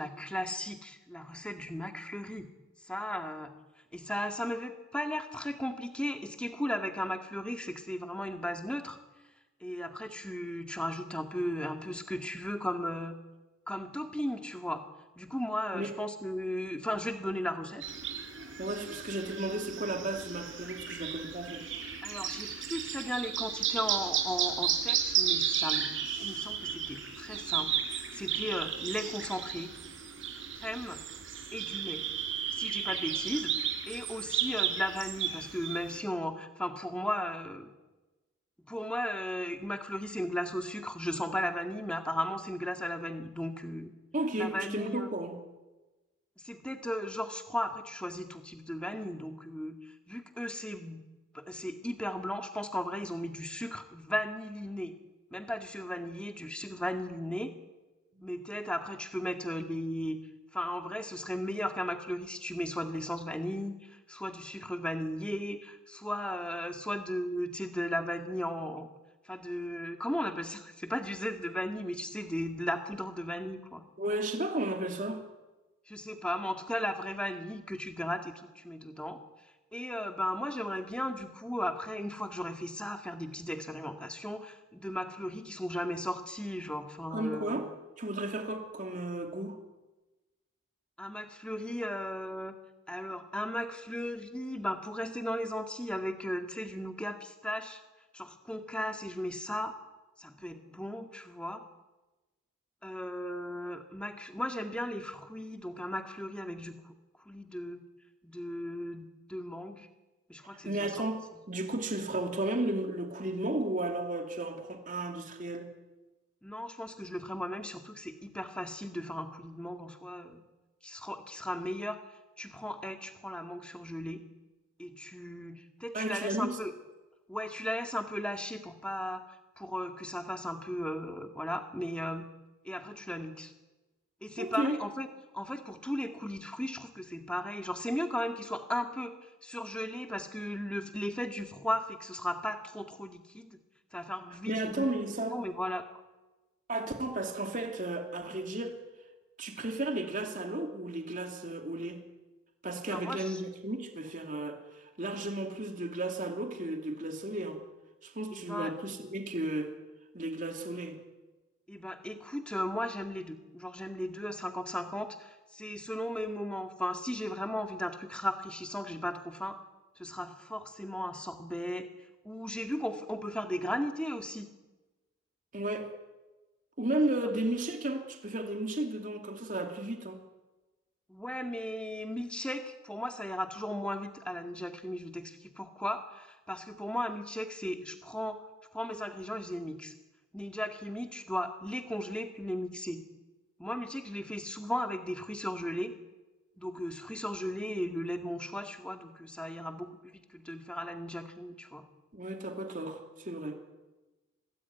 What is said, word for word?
La classique, la recette du McFlurry. Ça, euh, et ça, ça m'avait pas l'air très compliqué. Et ce qui est cool avec un McFlurry, c'est que c'est vraiment une base neutre. Et après, tu, tu rajoutes un peu, un peu ce que tu veux comme, euh, comme topping, tu vois. Du coup, moi, euh, je Mais pense que... Enfin, je vais te donner la recette. ouais, parce que j'allais te demander c'est quoi la base du McFlurry parce que je la connais pas en fait. Alors, j'ai plus très bien les quantités en, en, en tête, mais ça, me- il me semble que c'était très simple. C'était euh, lait concentré, crème et du lait, si je dis pas de bêtises, et aussi euh, de la vanille, parce que même si on... Enfin, pour moi, euh, pour moi euh, McFlurry, c'est une glace au sucre. Je sens pas la vanille, mais apparemment, c'est une glace à la vanille. Donc, euh, Ok, la j'étais même vanille, pas au courant. c'est peut-être, euh, genre, je crois, après, tu choisis ton type de vanille. Donc, euh, vu que eux, c'est c'est hyper blanc, je pense qu'en vrai, ils ont mis du sucre vanilliné. Même pas du sucre vanillé, du sucre vanilliné. Mais peut-être, après, tu peux mettre euh, les... Enfin, en vrai, ce serait meilleur qu'un McFlurry si tu mets soit de l'essence vanille, soit du sucre vanillé, soit, euh, soit de, tu sais, de la vanille en... Enfin, de... Comment on appelle ça? C'est pas du zeste de vanille, mais tu sais, des- de la poudre de vanille, quoi. Ouais, je sais pas comment on appelle ça. Je sais pas, mais en tout cas, la vraie vanille que tu grattes et tout, que tu mets dedans. Et euh, ben moi, j'aimerais bien, du coup, après, une fois que j'aurai fait ça, faire des petites expérimentations de McFlurry qui sont jamais sorties. Genre, enfin, Comme euh, quoi? Tu voudrais faire quoi comme euh, goût? un McFlurry. euh, Alors, un McFlurry, ben pour rester dans les Antilles avec, euh, tu sais, du nougat pistache, genre qu'on casse et je mets ça, ça peut être bon, tu vois. Euh, Mac- Moi, j'aime bien les fruits, donc un McFlurry avec du cou- coulis de, de, de mangue. Mais je crois que c'est Mais déjà sorti. attends, du coup, tu le feras toi-même le, le coulis de mangue ou alors euh, tu en prends un industriel? Non, je pense que je le ferai moi-même, surtout que c'est hyper facile de faire un coulis de mangue en soi, euh, qui sera, qui sera meilleur. Tu prends, eh, tu prends la mangue surgelée et tu, peut-être Ah, tu et la tu la laisses un mixes? peu, ouais, tu la laisses un peu lâcher pour pas, pour euh, que ça fasse un peu, euh, voilà, mais euh, et après tu la mixes. Et c'est Ok. pareil, en fait, en fait, pour tous les coulis de fruits, je trouve que c'est pareil. Genre, c'est mieux quand même qu'ils soient un peu surgelés parce que le- l'effet du froid fait que ce sera pas trop trop liquide. Ça va faire Mais vite attends, mais ça, bouillir, mais voilà, quoi. attends, parce qu'en fait, euh, à vrai dire, tu préfères les glaces à l'eau ou les glaces euh, au lait? Parce Alors qu'avec moi, la je- nouvelle tu peux faire euh, largement plus de glace à l'eau que de glace au lait, hein. Je pense que eh tu vas ben, plus aimer que les glaces au lait. eh ben, écoute, euh, moi j'aime les deux. Genre j'aime les deux à cinquante cinquante. C'est selon mes moments. Enfin, si j'ai vraiment envie d'un truc rafraîchissant, que j'ai pas trop faim, ce sera forcément un sorbet. Ou j'ai vu qu'on f- on peut faire des granités aussi. Ouais. Ou même euh, des milkshakes, hein. Tu peux faire des milkshakes dedans, comme ça, ça va plus vite, hein. Ouais, mais milkshake, pour moi, ça ira toujours moins vite à la Ninja Creamy. Je vais t'expliquer pourquoi. Parce que pour moi, un milkshake, c'est je prends, je prends mes ingrédients et je les mixe. Ninja Creamy, tu dois les congeler puis les mixer. Moi, milkshake, je les fais souvent avec des fruits surgelés. Donc, euh, fruits surgelés et le lait de mon choix, tu vois. Donc, euh, ça ira beaucoup plus vite que de le faire à la Ninja Creamy, tu vois. Ouais, t'as pas tort, c'est vrai.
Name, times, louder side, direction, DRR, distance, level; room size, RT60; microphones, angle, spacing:
voice 1, 0.0-2.5 2.8-3.5 3.9-9.0 9.6-13.2 13.7-14.8 15.2-17.8 18.8-19.0 22.0-25.9 26.2-29.7 30.6-31.0 31.5-32.0 32.5-37.7 38.7-43.9 44.3-45.1 46.4-51.0 51.3-54.9 55.3-57.5 58.2-60.2 60.5-68.9 69.3-73.8 75.9-79.2 79.7-87.6 91.0-92.6 92.9-97.8 98.1-99.8 100.2-101.6 102.8-106.9 107.3-107.8 108.2-109.9 110.3-111.0 116.4-120.4 120.8-124.2 124.8-126.7 127.3-129.2 129.6-132.3 132.6-133.5 134.2-135.1 135.3-143.6 143.9-144.8 145.3-146.0 152.9-153.4 158.3-158.7 161.7-169.6 170.0-171.9 172.3-174.5 181.1-188.4 188.7-189.9 190.3-193.0 193.6-195.9 196.6-201.9, left 1 dB, 5° left, 5 dB, 1.9 m, -36 dB
sound 1, 17.8-36.0, right 9 dB, 65° right, 5.1 m, -33 dB
voice 2, 18.6-21.7 44.1-45.4 74.0-75.2 87.1-87.7 88.0-89.6 110.6-115.7 125.9-126.6 134.4-134.8 144.5-145.4 146.7-148.8 149.4-152.0 152.6-157.6 158.0-159.7 160.1-161.0 175.5-175.9 176.8-180.2 202.1-203.5, right 1 dB, 40° right, 4 dB, 2.8 m, -34 dB
26.0 x 19.5 x 9.5 m, 1.1 s
head